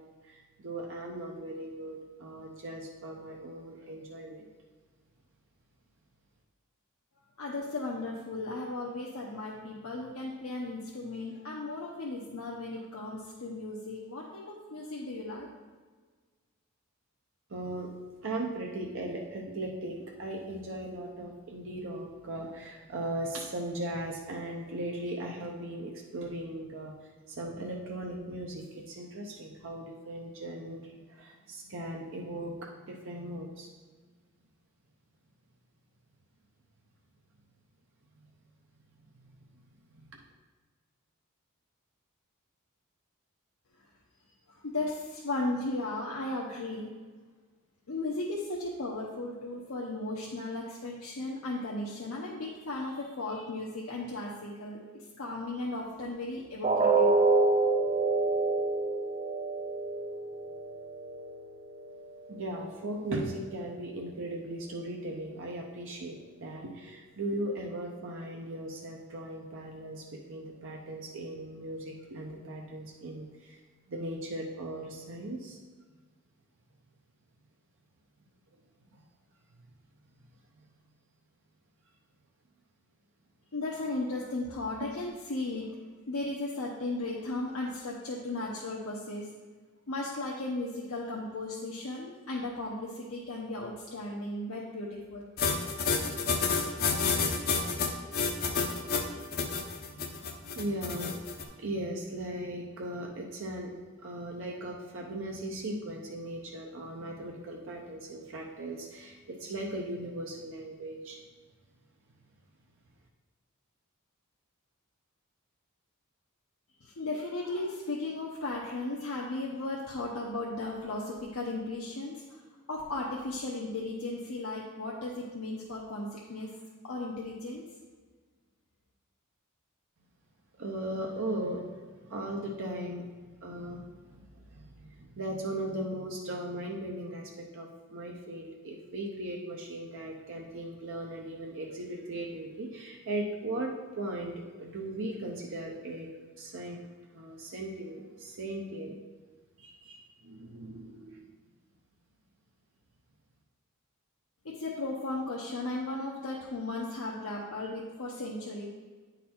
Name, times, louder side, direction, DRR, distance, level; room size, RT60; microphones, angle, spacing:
voice 1, 0.0-4.5 17.5-17.9 18.2-33.7 39.4-39.5 39.9-40.2 62.3-73.6 73.9-75.6 78.9-79.0 99.9-103.7 104.0-111.2 130.6-146.1 146.4-146.8 147.1-149.0 149.6-151.3, right 1 dB, 60° right, 0 dB, 0.7 m, -38 dB
voice 2, 7.4-15.5 44.5-46.9 47.9-54.8 55.2-57.1 83.5-85.8 86.1-89.3 89.9-95.2 116.8-122.4 122.7-126.6 126.8-127.6 154.4-158.6, left 2 dB, 75° left, -3 dB, 0.9 m, -36 dB
sound 1, 56.6-62.6 63.0-63.2 63.7-63.8, right 3 dB, 30° right, 0.4 m, -28 dB
sound 2, 95.4-101.4, left 5 dB, 45° left, 0.7 m, -29 dB
9.4 x 4.1 x 4.3 m, 1.4 s
head